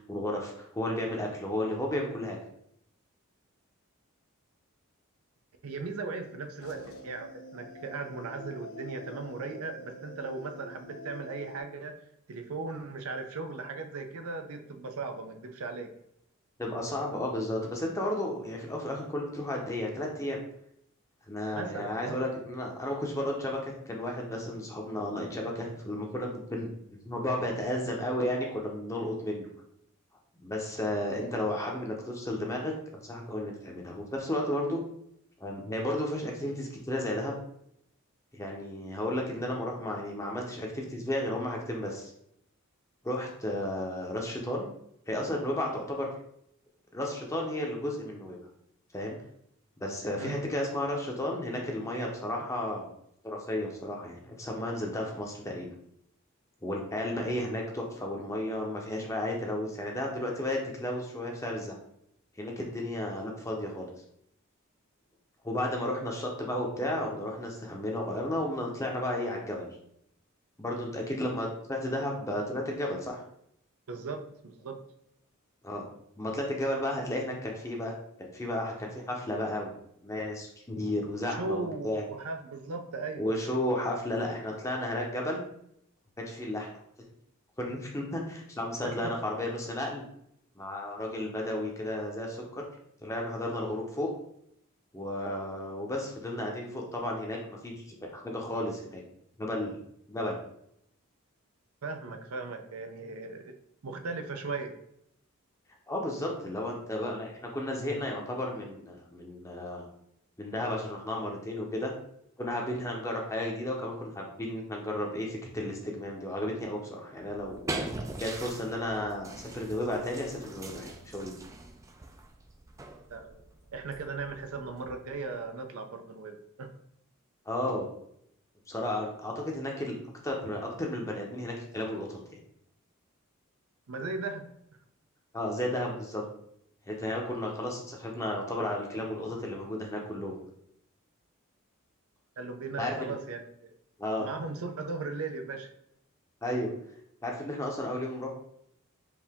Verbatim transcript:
والغرف، هو اللي بيعمل اكل، هو اللي هو بيعمل كل حاجه. هي ميزه وعيب في نفس الوقت، يعني انك قاعد منعزل والدنيا تمام ورايقه، بس انت لو مثلا حبيت تعمل اي حاجه، تليفون مش عارف شغل حاجات زي كده، دي بتبقى صعبه ما اكدبش عليك. تبقى صعبه اه بالظبط، بس انت برضه يعني في الاول وفي الاخر كل بتروح قد ايه يعني ثلاث ايام. انا يعني مثلا عايز اقول لك اه ان انا انا ما كنتش بلقط شبكه، كان واحد بس من صحابنا لقيت شبكه، فلما كنا بن- الموضوع بيتأزم قوي يعني كنا بنلقط منه. بس آه، انت لو حابب انك تفصل دماغك انصحك قوي انك تعملها، وفي نفس الوقت برضه آم، هي برضه ما فيهاش اكتيفيتيز كتيره زي دهب. يعني هقول لك ان انا ما رحت مع يعني ما عملتش اكتيفيتيز فيها غير هما حاجتين بس. رحت آه، راس شيطان. هي اصلا نويبع تعتبر، راس شيطان هي اللي جزء من نويبع، فاهم؟ بس آه، في حته كده اسمها راس شيطان، هناك الميه بصراحه خرافيه بصراحه، يعني احسن ما نزلتها في مصر تقريبا. والحياه المائيه هناك تحفه، والميه ما فيهاش بقى اي تلوث، يعني ده دلوقتي بدات تتلوث شويه بسبب الزحمه. هناك الدنيا هناك فاضيه خالص. وبعد ما رحنا الشط بقى وبتاع ورحنا استحمينا وغيرنا وطلعنا بقى ايه على الجبل. برضو انت اكيد لما طلعت دهب طلعت الجبل صح؟ بالظبط بالظبط. اه لما طلعت الجبل بقى هتلاقي هناك كان في بقى كان في بقى كان في حفله بقى، وناس كتير شو وزحمه وبتاع وحاف بالظبط، ايوه. وشو حفله. لا احنا طلعنا هناك جبل ما كانش فيه الا احنا. كنا عم طلعنا في عربيه نص نقل مع راجل بدوي كده زي السكر، طلعنا حضرنا الغروب فوق و... وبس فضلنا قاعدين فوق. طبعا هناك مفيش حاجه خالص، هناك جبل جبل. فاهمك فاهمك، يعني مختلفه شويه. اه بالظبط، اللي هو انت بقى احنا كنا زهقنا يعتبر من من آه، من دهب عشان رحناها مرتين وكده. كنا حابين ان احنا نجرب حاجه جديده، وكمان كنا حابين ان احنا نجرب ايه فكره الاستجمام دي، وعجبتني قوي بصراحه. يعني انا لو جات فرصه ان انا اسافر نويبع تاني اسافر نويبع، يعني مش هقول لك. احنا كده نعمل حسابنا المره الجايه نطلع برضه نويبع. اه بصراحه اعتقد هناك الاكتر اكتر من البني ادمين هناك الكلاب والقطط يعني. ما زي ده. اه زي دهب بالظبط. احنا كنا خلاص اتصاحبنا يعتبر على الكلاب والقطط اللي موجوده هناك كلهم. قالوا بينا عارف خلاص ان يعني، اه معاهم صبح ظهر الليل يا باشا. ايوه عارف ان احنا اصلا اول يوم نروح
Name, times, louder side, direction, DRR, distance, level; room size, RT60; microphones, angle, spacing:
voice 1, 0.1-2.4 16.6-20.4 21.3-29.5 30.4-32.7 33.0-34.8 35.4-37.3 38.3-42.1 43.0-44.7 45.1-46.1 46.9-48.4 48.9-49.2 49.8-52.9 53.2-55.7 56.6-61.7 62.4-63.9 65.4-69.7 70.6-73.2 75.6-75.8 76.2-77.9 78.2-82.0 83.2-85.4 86.2-86.8 87.6-90.0 90.6-92.6 93.0-94.1 94.9-99.0 99.4-99.8 100.1-100.4 105.9-109.9 110.4-111.9 112.4-117.7 118.2-121.3 127.5-127.9 128.7-130.0 130.2-132.2 135.3-136.2 136.9-140.3 142.8-143.1 144.0-144.3 146.4-146.7 147.2-148.3, left 1 dB, 15° left, -1 dB, 0.7 m, -33 dB
voice 2, 5.6-11.9 12.3-15.9 21.5-22.2 50.2-50.4 73.9-74.8 81.4-83.3 88.8-89.1 101.8-103.5 103.8-104.7 123.1-123.4 123.7-126.7 133.9-134.5 142.4-143.7 144.2-145.7, right 3 dB, 85° right, 6 dB, 0.6 m, -37 dB
sound 1, 6.6-11.6, left 1 dB, 75° left, 0.6 m, -46 dB
sound 2, 117.2-125.3, right 2 dB, 15° right, 0.3 m, -42 dB
4.6 x 2.8 x 3.5 m, 0.73 s
head